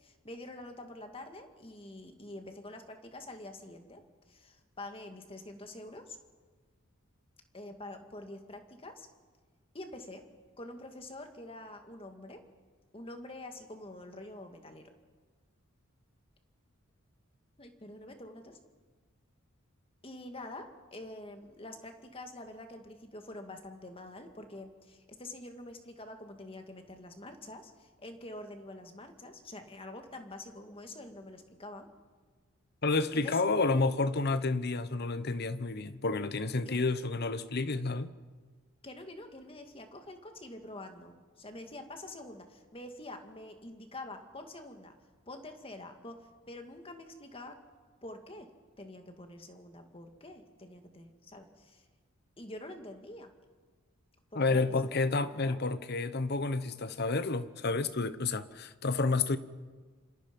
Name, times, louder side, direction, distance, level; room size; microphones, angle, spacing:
voice 1, 0.0-4.0 4.3-6.2 7.5-9.1 9.7-10.2 10.6-12.4 12.9-14.9 17.6-18.6 20.0-31.9 33.1-33.4 36.7-36.8 38.8-44.9 45.3-47.6 48.0-48.5 48.8-51.9 52.4-53.3 54.3-54.6 54.9-55.0 55.3-55.7, left 1 dB, 25° left, 2.0 m, -46 dB
voice 2, 32.8-38.1 54.4-59.4, left 3 dB, 50° left, 1.0 m, -30 dB
27.5 x 25.5 x 5.4 m
head